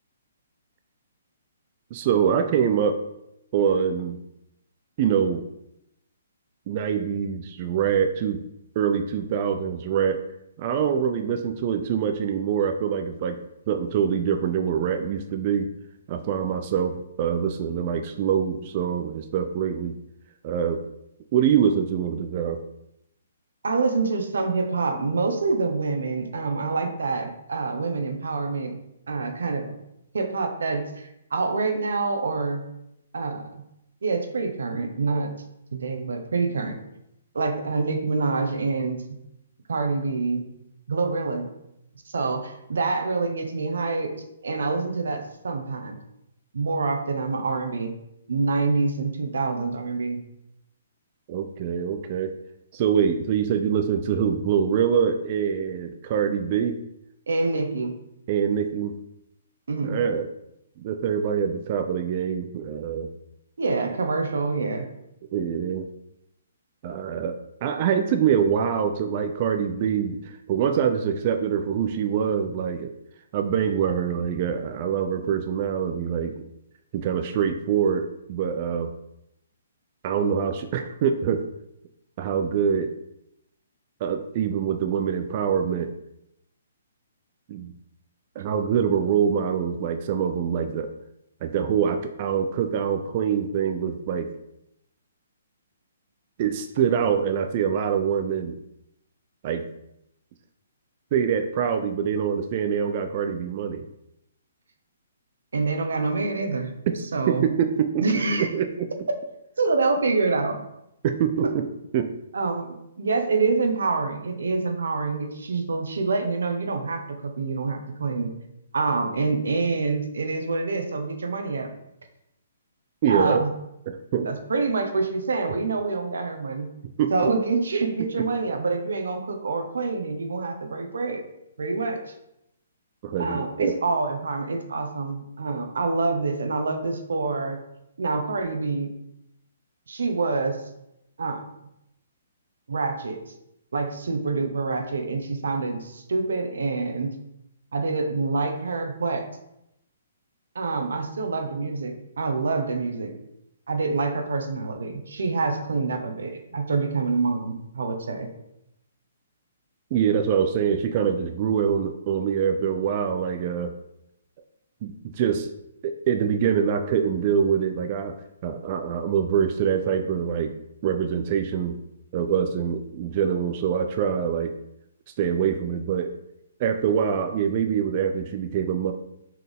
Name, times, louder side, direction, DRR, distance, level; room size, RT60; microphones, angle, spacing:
voice 1, 1.9-3.0 3.5-4.2 5.0-5.4 6.7-8.4 8.8-10.2 10.6-13.4 13.7-15.7 16.1-19.9 20.4-20.8 21.3-22.6 51.3-52.3 52.7-56.8 58.3-58.9 59.8-60.3 60.8-63.1 65.3-65.9 66.8-72.9 73.3-76.5 76.9-78.9 80.0-81.4 82.2-82.9 84.0-85.9 87.5-87.7 88.4-90.9 91.4-94.3 96.4-98.6 99.4-99.7 101.1-103.8 106.9-107.0 107.3-108.0 108.3-108.9 111.0-111.6 111.9-112.1 123.0-123.4 123.9-124.3 127.0-127.1 128.2-128.3 133.0-133.7 159.9-163.7 164.8-165.5 165.8-168.2 168.4-170.5 170.8-171.8 172.1-174.5 175.2-176.1 176.6-178.9, right 8 dB, 35° right, 7 dB, 0.4 m, -24 dB
voice 2, 23.6-28.8 29.1-29.7 30.1-32.6 33.1-33.6 34.0-35.3 35.7-36.8 37.3-39.0 39.7-40.4 40.9-41.5 42.1-44.1 44.4-46.0 46.5-47.9 48.3-50.2 57.3-58.0 59.7-60.0 63.6-64.9 105.5-106.7 107.1-107.5 108.0-108.5 109.6-110.6 111.4-111.5 112.3-118.3 118.7-121.7 123.1-123.5 124.2-126.7 127.1-131.2 131.6-132.1 133.2-137.6 138.0-138.9 139.9-140.6 141.2-141.4 142.7-143.2 143.7-147.1 147.7-149.3 150.5-153.1 153.7-158.3, right 3 dB, 90° right, 5 dB, 1.1 m, -26 dB
6.0 x 4.5 x 3.5 m, 0.82 s
hypercardioid pair, 165°, 0 cm